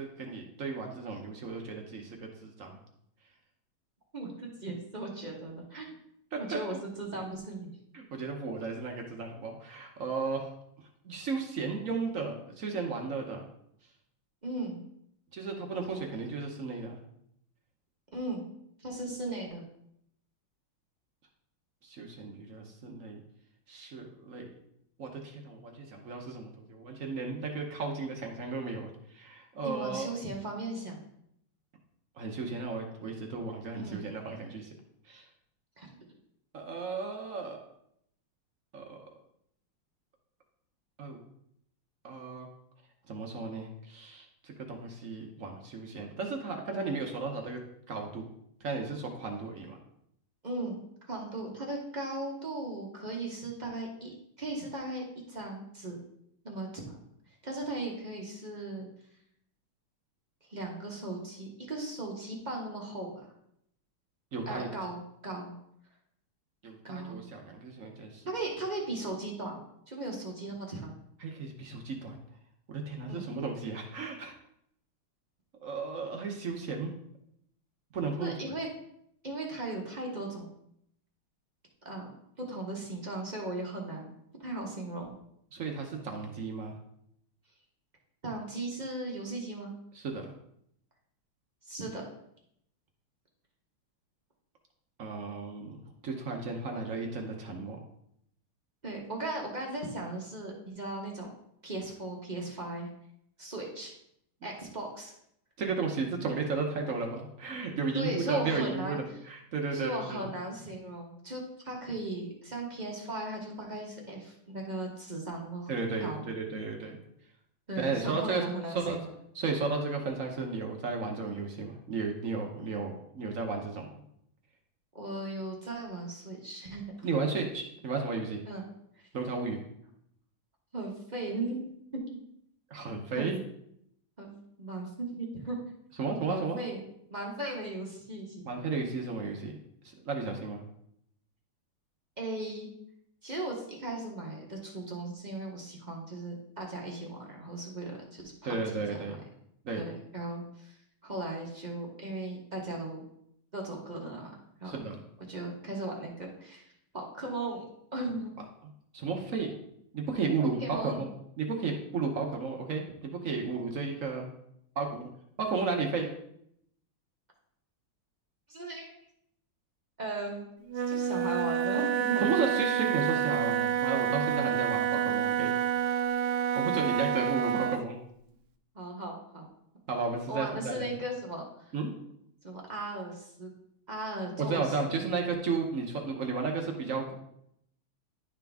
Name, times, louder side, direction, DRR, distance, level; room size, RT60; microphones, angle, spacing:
voice 1, 0.0-2.2 2.4-2.8 6.3-6.6 7.9-10.5 11.0-13.4 15.3-17.0 21.8-23.2 23.7-24.5 25.0-30.1 32.2-34.7 35.1-35.3 36.5-37.6 38.7-39.0 41.0-41.2 42.0-42.5 43.1-47.6 47.9-48.3 48.6-49.8 64.3-64.7 66.6-68.2 71.2-72.2 72.7-74.3 75.6-76.9 77.9-78.5 85.5-86.7 89.9-90.2 95.0-97.8 105.6-110.3 115.7-117.0 117.8-119.0 119.3-123.9 127.0-128.4 129.1-129.6 132.7-133.3 136.0-136.6 138.4-139.6 139.8-140.6 148.5-149.2 149.6-149.9 154.6-155.0 158.9-159.6 159.9-161.1 161.4-164.3 164.8-165.1 165.4-166.1 172.2-175.5 176.5-178.0 179.9-180.9 181.7-181.9 184.4-187.1, right 4 dB, 60° right, 2 dB, 0.9 m, -34 dB
voice 2, 4.1-5.9 6.4-7.7 14.4-14.8 18.1-18.4 18.8-19.6 29.6-31.0 33.7-34.0 35.8-35.9 50.4-50.8 51.1-54.1 54.4-56.0 56.4-56.8 57.4-58.9 60.5-63.1 64.5-65.5 66.8-67.2 68.3-71.0 73.1-73.2 78.2-78.7 79.2-80.5 81.8-84.1 84.4-85.2 88.2-89.7 91.7-92.0 98.8-101.3 101.6-102.9 103.4-103.9 104.4-105.1 107.9-109.0 109.7-115.7 116.0-116.3 117.7-119.1 124.9-127.1 128.5-128.6 130.7-131.6 133.1-133.3 134.2-135.6 136.3-136.8 137.1-138.6 142.2-142.7 143.2-148.6 149.8-150.7 151.0-153.0 153.5-154.3 154.6-154.8 155.3-156.7 156.9-157.6 157.9-158.3 160.6-161.0 168.5-168.9 170.0-170.5 170.9-172.2 178.7-179.5 180.3-181.7 182.4-183.5 183.9-185.0, right 2 dB, 30° right, -1 dB, 0.8 m, -37 dB
Wind instrument woodwind instrument, 170.7-177.9, right 8 dB, 75° right, 1.1 m, -28 dB
11.0 x 3.7 x 3.5 m, 0.74 s
omnidirectional pair, 2.3 m